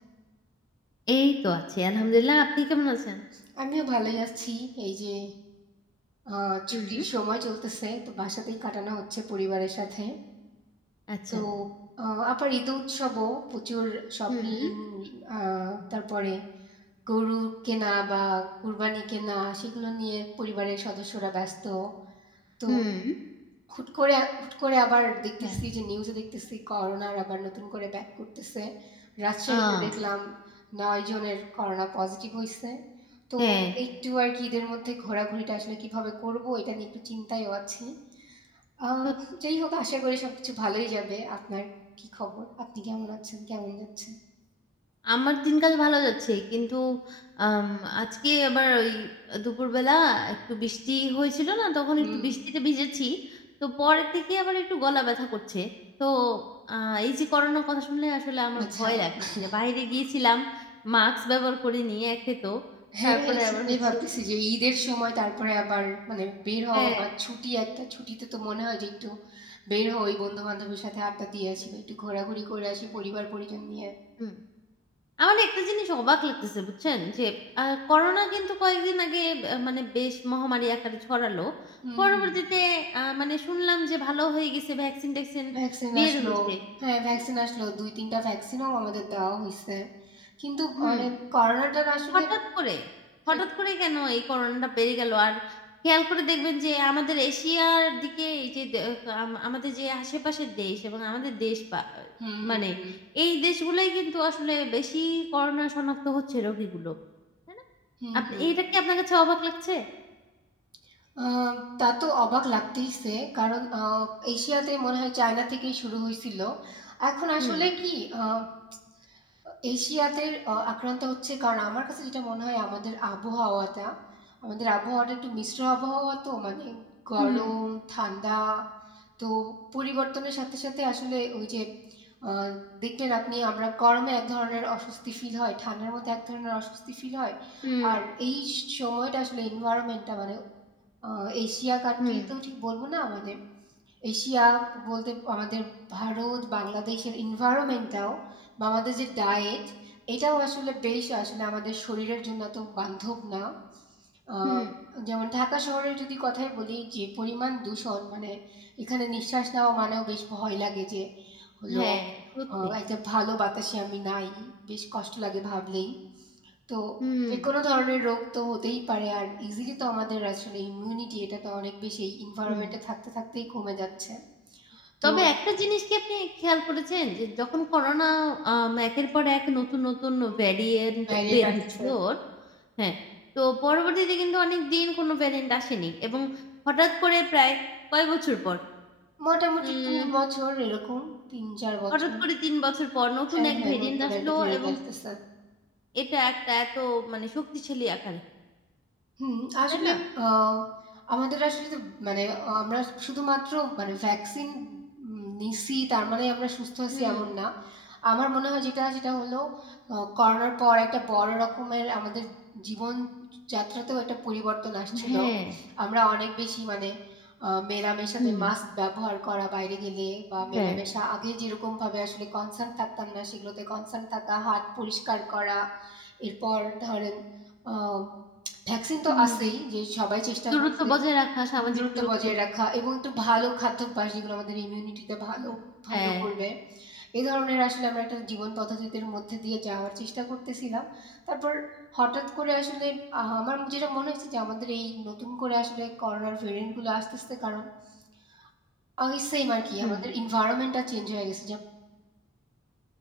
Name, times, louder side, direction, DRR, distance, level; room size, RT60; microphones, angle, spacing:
voice 1, 1.1-3.2 6.7-7.1 11.1-11.4 14.3-14.7 22.7-23.1 25.4-25.6 29.5-29.9 33.4-33.7 39.0-39.1 45.0-55.7 56.0-56.4 56.7-59.1 59.4-62.6 63.0-64.0 66.7-67.0 74.2-74.4 75.2-81.5 82.0-85.5 85.9-86.6 90.7-91.1 92.1-92.9 93.3-95.6 95.8-102.1 102.4-107.0 107.5-107.6 108.1-109.9 117.4-117.6 127.2-127.6 137.6-138.0 142.0-142.3 154.4-154.7 161.7-162.7 167.0-167.4 172.5-172.7 175.0-182.2 182.8-182.9 183.4-187.6 187.9-188.6 189.6-190.1 191.9-194.8 195.9-198.2 199.7-200.0 206.9-207.2 214.9-215.6 218.2-218.5 220.4-220.8 229.1-229.4 230.5-232.3 235.9-236.3 249.8-250.0, left 3 dB, 20° left, 7 dB, 0.4 m, -26 dB
voice 2, 3.6-5.3 6.3-10.2 11.3-11.7 12.0-16.4 17.1-21.9 22.6-22.8 23.7-28.0 28.4-28.7 29.2-30.3 30.7-32.8 33.3-38.0 38.8-39.2 39.4-41.7 42.0-42.5 42.7-44.2 52.0-52.4 58.6-59.5 59.9-60.0 62.9-73.9 81.8-82.3 85.5-86.5 86.8-89.9 90.1-92.3 93.3-93.4 102.2-103.0 108.0-108.5 111.2-118.5 119.4-123.9 124.4-128.6 129.2-140.4 141.0-143.4 144.0-148.2 148.6-149.6 150.1-153.5 154.3-154.7 154.9-162.0 162.5-166.0 166.7-167.0 167.3-174.2 174.7-175.3 180.2-180.4 181.1-181.5 181.8-181.9 189.2-192.3 193.3-195.2 199.2-200.7 201.1-213.1 213.5-217.0 217.2-227.2 227.6-228.1 228.7-230.9 231.6-241.6 241.9-247.7 249.0-251.6, right 1 dB, 25° right, 5 dB, 0.9 m, -30 dB
17.5 x 6.7 x 3.1 m, 1.2 s
head